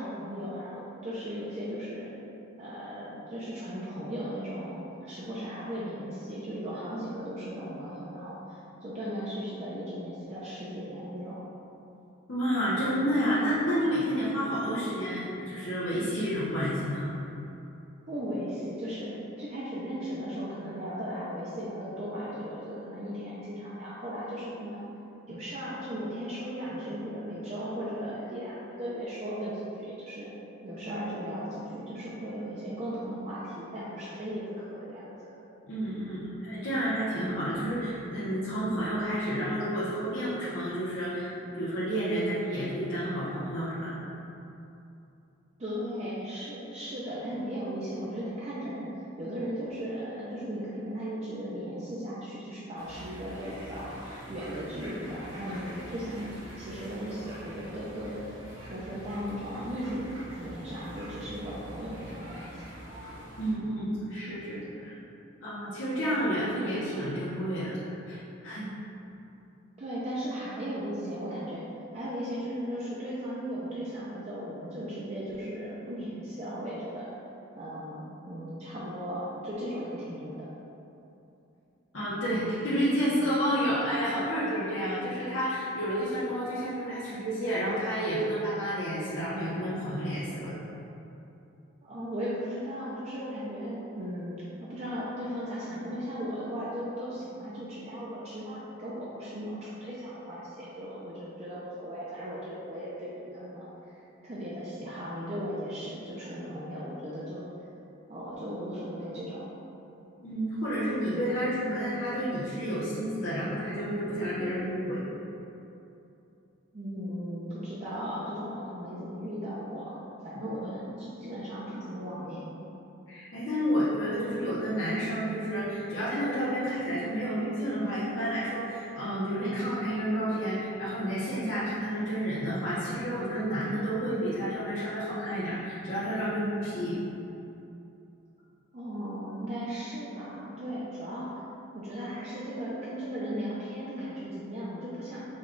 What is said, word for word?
朋友，然后就是有些就是呃，就是纯朋友那种时不时还会联系，就有好几个都是这种朋友，然后就断断续续的一直联系了十几年这种。哇，真的呀？那那你每天得花好多时间，就是维系这种关系呢？不维系，就是最开始认识的时候，可能聊的还维系聊得多吧，就就可能一天经常聊。后来就是可能有事儿就每天说一两句，或者每周或者一两个月说个几句，就是有事儿就聊几句，就是会有一些共同的话题，但不是非你不可这样子。嗯嗯，哎，这样还挺好的。就是，嗯，从朋友开始，然后如果最后变不成就是，比如说恋人，但是也可以当好朋友，是吧？对，是是的，但也有一些我觉得看人，有的人就是就是你可以跟他一直联系下去，就是保持一个会比较远的距离的，然后你们互相其实东西也不会特特别的，就是在那种密集层面上就只是一个朋友的那种关系。嗯嗯，是是是。啊，其实这样的缘分也挺珍贵的。对，但是还有一些我感觉还有一些甚至就是对方有对象了，就我们就直接就是不联系了，我也觉得，嗯嗯，差不多，就这种也挺多的。啊，对，就是见色忘友。哎，好多人都是这样，就是他有了对象之后，对象就是他全世界，然后他也不能爸妈联系了，然后也不能朋友联系了。哦，我也不知道，就是我感觉，嗯，我不知道对方咋想，因为像我的话就都行啊，就只要我知道你跟我不是那种处对象的关系，就我就觉得无所谓，反正我对我也对你没有什么特别的喜好，你对我也是，就纯朋友，我觉得就哦就无所谓这种。嗯，或者是你对他是纯，但他对你是有心思的，然后他就是不想让别人误会。嗯，不知道这种没怎么遇到过，反正我基基本上不怎么网恋。哎，但是我觉得就是有的男生，就是只要他那个照片看起来就没有滤镜的话，一般来说，嗯，比如说你看过他一张照片，然后你在线下看他的真人的话，其实我觉得男的都会比他照片稍微好看一点儿，只要他的照片不 P。哦，应该是吧。对，主要我觉得还是这个跟这个人聊天的感觉怎么样，我就不想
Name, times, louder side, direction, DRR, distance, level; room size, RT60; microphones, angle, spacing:
voice 1, 0.0-2.1 2.6-11.4 18.1-24.8 25.3-30.3 30.6-35.1 45.6-53.9 54.3-56.3 56.6-58.2 58.7-62.6 69.8-71.7 71.9-77.1 77.5-80.5 91.8-107.5 108.1-109.5 116.7-120.0 120.2-122.5 138.7-141.4 141.7-145.2, equal, 35° right, -8 dB, 0.5 m, -37 dB
voice 2, 12.3-17.1 35.6-43.9 63.4-65.0 65.4-67.8 68.1-68.7 81.9-90.6 110.2-115.0 120.3-120.4 123.1-137.0, equal, 70° left, -11 dB, 0.9 m, -30 dB
sound 1, 52.8-63.5, equal, 80° right, 1.1 m, -44 dB
5.0 x 2.3 x 3.7 m, 2.8 s
head